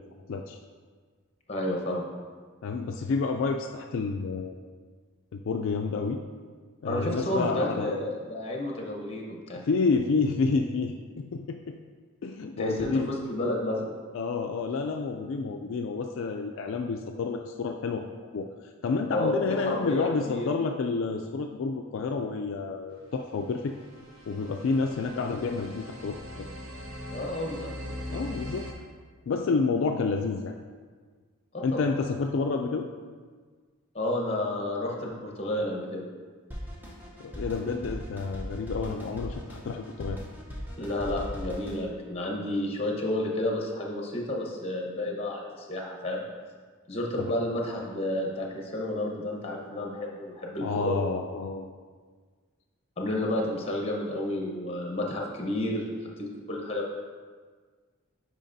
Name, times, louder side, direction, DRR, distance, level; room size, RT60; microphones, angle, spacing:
voice 1, 1.5-2.0 6.8-9.6 12.6-13.9 19.1-20.5 27.1-27.7 31.7-31.9 33.9-36.0 40.8-46.2 46.9-50.9 53.0-56.9, left 1 dB, 30° left, -1 dB, 1.0 m, -31 dB
voice 2, 2.6-4.6 5.3-6.2 6.8-8.0 9.6-11.8 12.2-13.1 14.1-18.1 18.3-18.5 18.8-23.7 24.3-26.5 28.1-28.7 29.3-30.6 31.6-32.9 37.2-40.2 47.2-47.3 50.6-51.7, left 4 dB, 65° left, 3 dB, 0.3 m, -29 dB
sound 1, 23.3-28.7, equal, 80° right, 0.9 m, -41 dB
Drum kit, 36.5-41.8, equal, 10° right, 0.8 m, -39 dB
9.1 x 4.9 x 2.6 m, 1.5 s
head